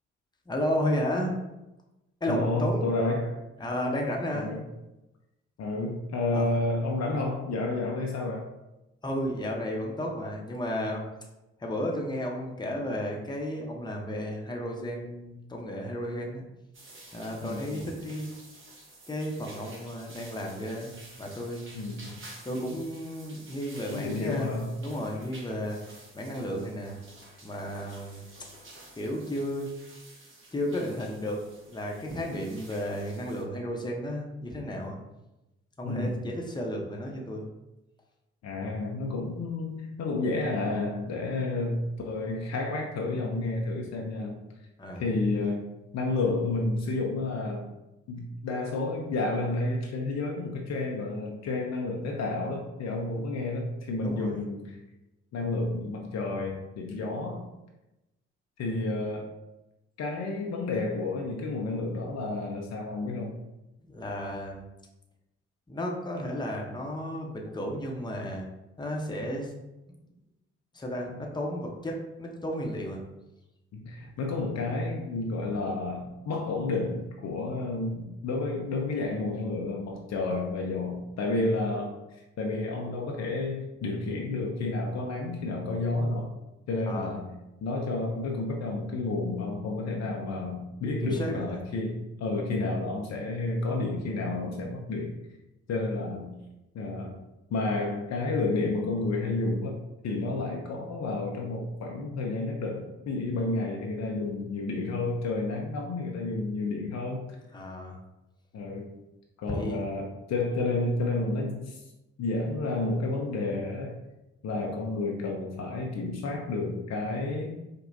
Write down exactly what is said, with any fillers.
Alo Huy hả? Cái lộn Alo, tôi Tuấn. đây. À, đang rảnh hả? Ừ, ừ. Ờ, Ờ, ông rảnh không? Dạo dạo đây sao rồi? ừ, dạo này vẫn tốt mà. Nhưng mà hồi bữa tôi nghe ông kể về cái ông làm về hydrogen, công nghệ hydrogen á. À, tôi thấy thích Ừ, cái cái phần ông ờ, đang làm ghê. Mà tôi ừ. tôi cũng nghiêng về Tìm mảng hiểu ờ, hả? đúng rồi, nghiêng về mảng năng lượng này nè. Mà kiểu chưa chưa có định hình được là cái khái niệm về năng lượng hydrogen nó như thế nào á. Ông có thể Ừ. giải thích sơ lược về nó cho tôi không? À, nó cũng nó cũng dễ à. Để tôi khái quát thử cho ông nghe thử xem nha. À, Thì ờ, năng lượng mình sử dụng đó là đa số dạo gần đây trên thế giới có một cái trend gọi là trend năng lượng tái tạo đó. Thì ông cũng có nghe đó. Thì mình đúng rồi. dùng năng lượng mặt trời, điện gió. Thì ờ, cái vấn đề của những cái nguồn năng lượng đó là là sao ông biết không? Là nó có thể là nó vĩnh cửu nhưng mà nó sẽ sao ta, nó tốn vật chất, nó tốn nguyên liệu à. Nó có một cái gọi là mất ổn định của đối với đối với cái dạng nguồn năng lượng là mặt trời và gió. Tại vì là tại vì ông đâu có thể điều khiển được khi nào có nắng khi nào có gió đâu, cho nên là À, nó cho nó cung cấp cho ông một cái nguồn mà ông không có thể nào mà biết kiểm được soát được là à. khi ừ, khi nào là ông sẽ có điện khi nào là ông sẽ mất điện. Cho nên là ờ, mà cái lượng điện mà con người hay dùng á, thì nó lại có vào trong một khoảng thời gian nhất định. Ví dụ như ban ngày thì người ta dùng nhiều điện hơn, trời nắng nóng thì người ta dùng nhiều điện hơn. À, Ờ, còn vậy. ờ, cho, cho nên cho nên là nó giảm ra một cái vấn đề đấy, là con người cần phải kiểm soát được cái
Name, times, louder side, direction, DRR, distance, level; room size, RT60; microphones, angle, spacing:
voice 1, 0.5-1.3 2.2-2.8 3.6-4.5 6.3-6.4 9.0-11.0 11.6-16.4 17.1-18.3 19.1-20.9 21.2-21.6 22.4-24.5 24.8-25.8 26.1-27.0 27.4-28.2 28.9-29.7 30.5-31.4 31.7-35.0 35.8-37.5 44.8-45.0 54.0-54.3 63.9-64.6 65.7-68.4 68.8-69.5 70.7-73.0 86.9-87.2 91.0-91.4 107.5-108.0 109.5-109.8, equal, 15° left, 0 dB, 0.8 m, -33 dB
voice 2, 2.3-3.4 4.3-4.6 5.6-8.5 17.4-17.8 21.7-22.3 23.9-24.8 35.8-36.3 38.4-44.4 44.9-45.6 45.9-47.7 48.1-54.8 55.3-57.5 58.6-59.4 60.0-63.3 73.7-86.3 86.7-87.3 87.6-95.2 95.7-96.4 96.7-97.2 97.5-99.8 100.0-107.4 108.5-108.9 109.4-111.8 112.2-114.0 114.4-117.6, left 2 dB, 50° left, 0 dB, 0.7 m, -30 dB
sound 1, 16.7-33.4, right 2 dB, 35° right, 1.0 m, -51 dB
5.1 x 2.1 x 2.6 m, 0.97 s
hypercardioid pair, 45°, 33 cm